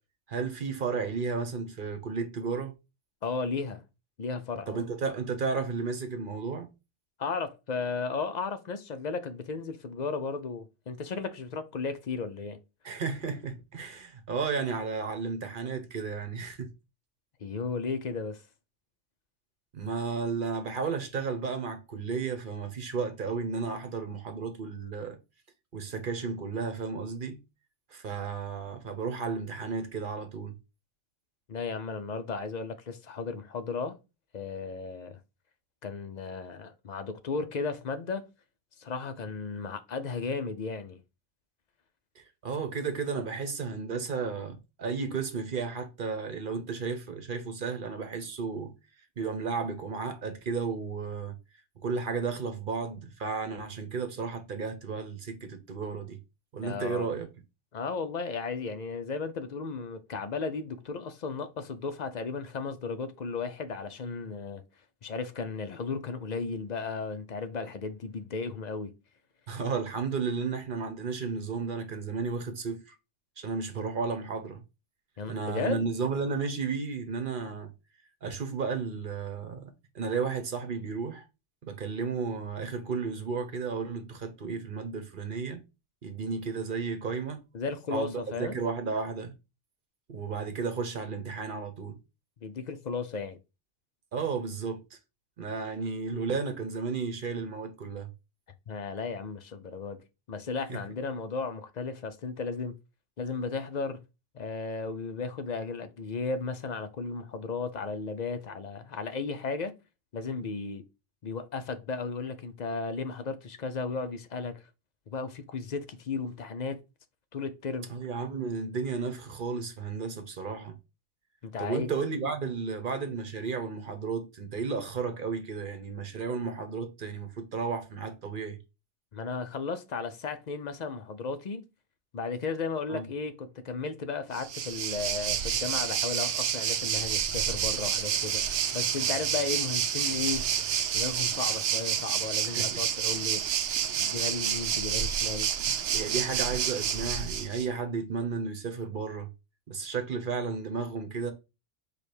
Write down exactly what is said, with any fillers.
هل في فرع ليها مثلا في كلية تجارة؟ اه ليها ليها فرع طب انت اه. تع... انت تعرف اللي ماسك الموضوع؟ اعرف اه آه، اعرف ناس شغاله كانت بتنزل في تجاره برضو. انت شكلك مش بتروح الكليه كتير ولا ايه؟ اه يعني على على الامتحانات كده يعني. ايوه ليه كده بس؟ ما ال- انا بحاول اشتغل بقى مع الكلية، فما فيش وقت قوي ان انا احضر المحاضرات وال... والسكاشن كلها، فاهم قصدي؟ ف... فبروح على الامتحانات كده على طول. لا يا عم، انا النهارده عايز اقول لك لسه حاضر محاضره. آه كان آه مع دكتور كده في ماده. الصراحه كان معقدها جامد يعني. اه كده كده انا بحس هندسة، اي قسم فيها حتى لو انت شايف شايفه سهل، انا بحسه بيبقى ملعبك ومعقد كده و... وكل حاجة داخلة في بعض، فانا عشان كده بصراحة اتجهت بقى لسكة التجارة دي. ولا انت ايه اه رأيك؟ اه والله يعني يعني زي ما انت بتقول م- الكعبله دي، الدكتور اصلا نقص الدفعه تقريبا خمس درجات كل واحد علشان آه، مش عارف، كان الحضور كان قليل بقى. انت عارف بقى الحاجات دي بتضايقهم قوي. اه الحمد لله ان احنا ما عندناش النظام ده، انا كان زماني واخد صفر عشان انا مش بروح ولا محاضرة. يعني انا انا بجد. النظام اللي انا ماشي بيه ان انا اشوف بقى ال انا ليا واحد صاحبي بيروح، بكلمه اخر كل اسبوع كده اقول له انتوا خدتوا ايه في المادة الفلانية، يديني كده زي قايمة، زي اقعد الخلاصه، بقى اذاكر فاهم. واحدة واحدة، وبعد كده اخش على الامتحان على طول. بيديك الخلاصه يعني. اه بالظبط. أنا يعني لولا انا كان زماني شايل المواد كلها. آه لا يا عم، مش الدرجات دي. بس لا، احنا عندنا الموضوع مختلف. اصل انت لازم لازم بتحضر. آه وبياخد غياب مثلا على كل المحاضرات، على اللابات، على على اي حاجه. لازم بي بيوقفك بقى ويقول لك انت ليه ما حضرتش كذا، ويقعد يسالك. وبقى وفي كويزات كتير وامتحانات طول الترم. اه يا عم الدنيا نفخ خالص في هندسة بصراحة. انت طب وانت قول عايز. لي بعد ال... بعد المشاريع والمحاضرات انت ايه اللي اخرك قوي كده؟ يعني المشاريع والمحاضرات يعني المفروض تروح في ميعاد طبيعي. ما انا خلصت على الساعة اتنين مثلا محاضراتي. بعد كده زي ما اقول لك اه ايه، كنت كملت بقى، فقعدت في ال- في الجامعة بحاول اقنع الناس انها تسافر بره وحاجات كده. بس انت عارف بقى ايه، المهندسين ايه، دماغهم صعبة شوية، صعبة. ولازم بقى تقعد تقول لي تجيبها لي يمين تجيبها لي شمال. هي دي حاجة عايزة اقناع، يعني اي حد يتمنى انه يسافر بره، بس شكل فعلا دماغهم كده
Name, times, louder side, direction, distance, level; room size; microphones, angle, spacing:
voice 1, 0.3-2.7 4.7-6.7 12.8-16.7 19.7-25.2 25.7-27.4 27.9-30.5 42.2-48.7 49.2-51.4 51.8-56.2 56.5-57.3 69.5-72.9 73.4-74.6 75.3-77.7 78.2-81.2 81.6-85.6 86.0-87.4 87.9-89.3 90.1-92.0 94.1-95.0 95.4-98.1 100.7-100.8 117.9-120.8 121.6-128.6 132.9-133.1 142.4-142.8 145.9-149.3 149.7-151.3, right 5 dB, 50° right, 0.9 m, -33 dB
voice 2, 3.2-3.8 4.2-4.8 7.2-12.6 17.4-18.4 31.5-34.0 34.3-35.2 35.8-38.3 38.8-41.0 56.6-57.1 57.7-64.6 65.0-68.9 75.2-75.9 87.5-88.6 92.4-93.4 98.7-100.0 100.3-102.8 103.2-104.0 104.3-109.7 110.1-110.8 111.2-114.6 115.1-116.8 117.3-117.9 121.4-121.9 129.1-131.6 132.1-138.4 138.7-140.5 140.9-143.4 144.0-145.5, left 4 dB, 50° left, 0.5 m, -34 dB
Waves surf, 134.3-147.7, right 9 dB, 80° right, 0.9 m, -29 dB
5.0 x 2.4 x 4.3 m
omnidirectional pair, 1.2 m